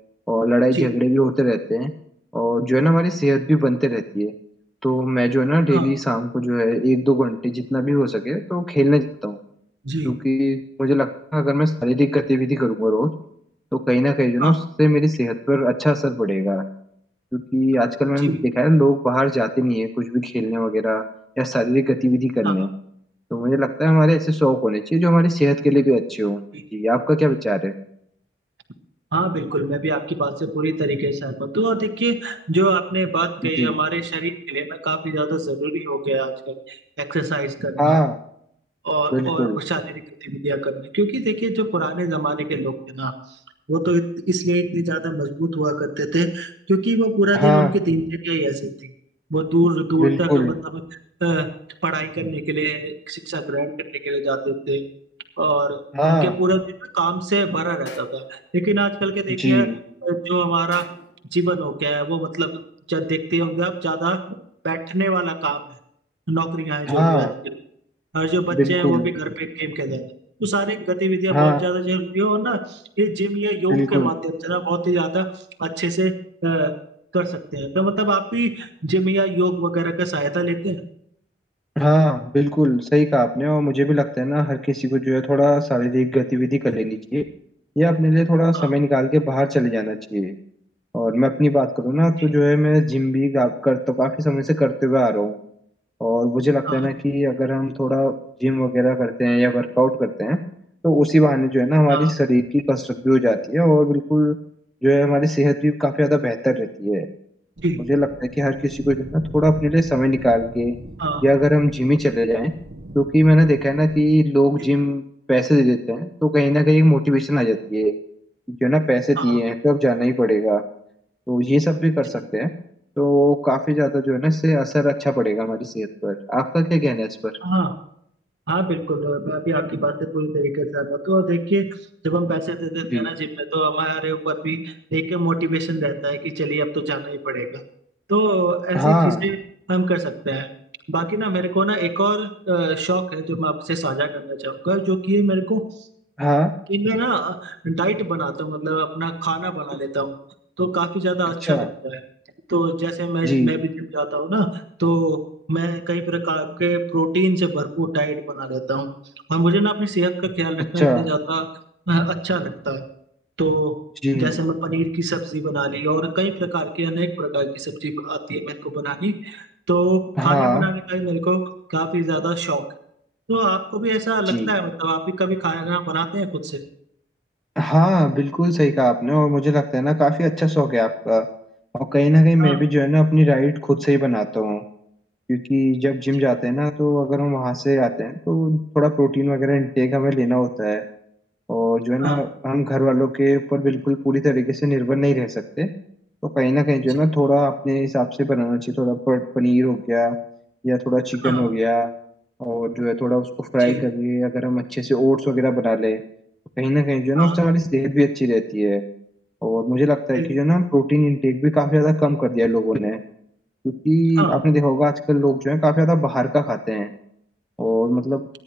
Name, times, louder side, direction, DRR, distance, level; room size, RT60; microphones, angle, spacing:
voice 1, 0.3-1.9 2.3-4.3 4.8-9.4 10.0-13.1 13.7-16.6 17.3-21.0 21.4-22.7 23.3-26.4 26.7-27.7 33.6-33.7 37.8-38.2 39.1-39.6 47.3-47.7 50.0-50.5 55.9-56.3 59.4-59.8 66.9-67.3 68.5-69.1 71.3-71.6 73.7-74.1 81.8-87.2 87.8-90.3 90.9-95.3 96.0-98.1 98.4-100.4 100.8-104.4 104.8-107.1 107.9-110.8 111.2-112.5 112.9-115.0 115.3-117.9 118.5-120.6 121.3-122.5 123.0-127.3 132.9-133.1 138.7-139.2 146.2-146.5 151.5-151.7 153.2-153.5 160.8-161.1 164.0-164.3 170.2-170.7 174.3-174.5 177.6-181.3 181.7-184.6 185.3-190.8 191.5-195.7 196.4-200.2 200.6-201.9 202.4-206.0 206.6-208.8 209.4-213.0 213.6-216.9 217.6-218.2, equal, ahead, 5 dB, 0.8 m, -19 dB
voice 2, 29.1-38.0 38.8-43.1 43.7-48.9 49.3-50.8 51.2-51.5 51.8-54.8 55.4-56.6 56.9-59.7 60.0-60.9 61.3-62.5 62.9-64.4 64.6-65.7 66.3-67.5 68.1-70.1 70.4-75.3 75.6-76.1 76.4-76.7 77.1-80.8 88.5-88.7 92.2-92.3 96.6-96.9 101.9-102.1 107.6-107.8 111.0-111.2 119.2-119.4 122.1-122.2 127.4-127.7 128.5-131.7 132.0-137.6 138.1-139.4 139.7-140.5 140.9-145.6 146.7-150.1 150.6-152.0 152.5-155.2 155.5-158.9 159.3-161.5 161.9-162.8 163.4-163.7 164.1-171.4 171.7-172.6 173.3-176.6 182.4-182.6 192.0-192.2 196.8-197.0 201.2-201.5 203.6-203.8 207.1-207.4 210.1-210.3 214.2-214.4, right 2 dB, 80° right, 7 dB, 1.2 m, -23 dB
sound 1, 57.9-58.4 60.7-61.3, left 3 dB, 75° left, 1.4 m, -40 dB
sound 2, 107.6-114.2, right 1 dB, 60° right, 1.1 m, -39 dB
24.0 x 10.0 x 3.1 m, 0.68 s
head